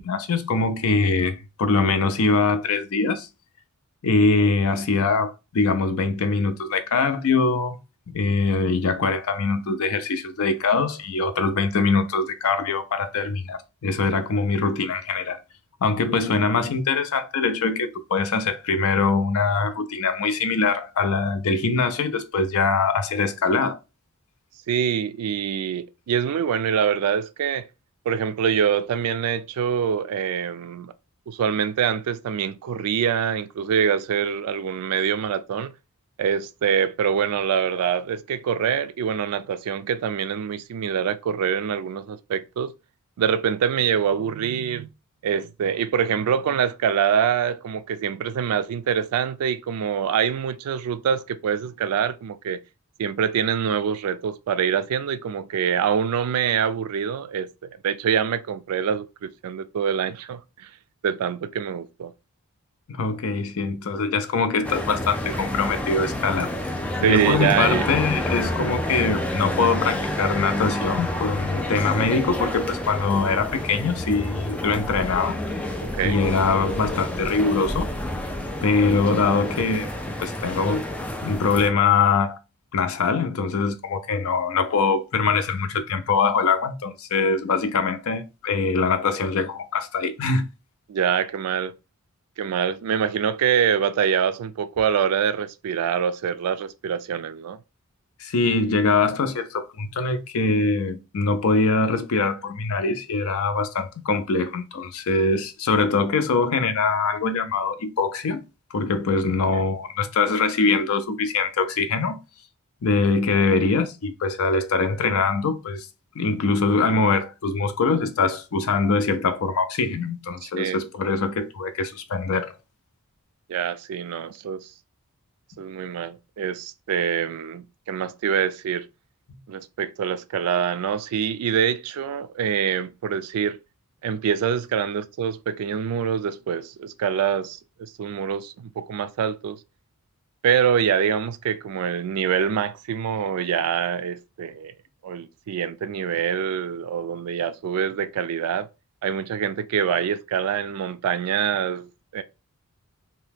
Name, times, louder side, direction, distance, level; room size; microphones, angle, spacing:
voice 1, 0.0-3.3 4.0-7.8 8.1-15.4 15.8-23.8 62.9-66.5 67.0-75.4 76.0-77.9 78.6-79.9 80.2-80.9 81.2-82.4 82.7-90.5 98.2-108.4 108.7-112.2 112.8-115.9 116.2-122.5, left 4 dB, 70° left, 0.5 m, -23 dB
voice 2, 24.7-27.7 28.1-30.9 31.3-35.7 36.2-42.7 43.2-44.9 45.2-52.6 53.0-60.7 61.0-62.1 67.0-67.8 76.0-76.2 90.9-91.7 92.4-97.6 120.4-120.8 123.5-124.7 125.6-128.9 129.5-133.6 134.0-139.6 140.4-144.7 145.0-148.7 149.0-152.2, right 8 dB, 85° right, 0.3 m, -25 dB
sound 1, 64.6-81.7, left 1 dB, 5° left, 0.4 m, -29 dB
2.8 x 2.2 x 3.3 m
head